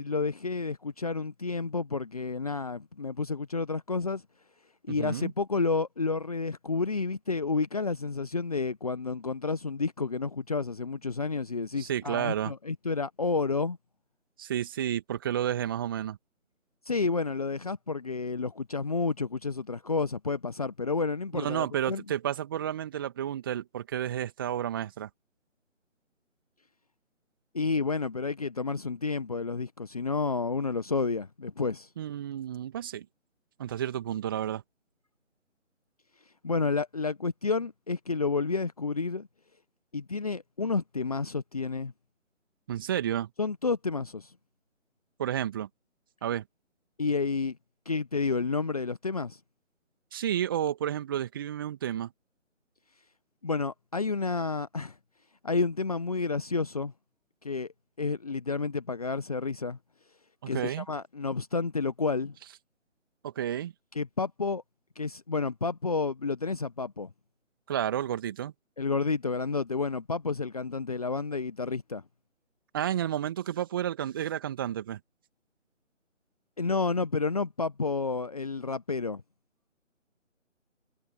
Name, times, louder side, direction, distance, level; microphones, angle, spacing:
voice 1, 0.0-4.2 4.9-13.8 16.9-22.0 27.5-31.9 36.4-39.3 39.9-41.9 43.4-44.3 47.0-47.6 47.8-49.4 53.4-54.9 55.4-56.9 57.4-57.7 58.0-59.8 60.5-62.3 63.9-64.6 65.0-67.1 68.8-72.0 76.6-79.2, left 4 dB, 30° left, 1.2 m, -30 dB
voice 2, 4.9-5.3 11.8-12.5 14.4-16.2 21.3-25.1 32.0-33.0 33.6-34.6 42.7-43.3 45.2-45.7 46.2-46.4 50.1-52.1 60.4-60.8 63.2-63.7 67.7-68.5 72.7-75.0, right 10 dB, 15° right, 2.6 m, -31 dB
figure-of-eight pair, 155°, 39 cm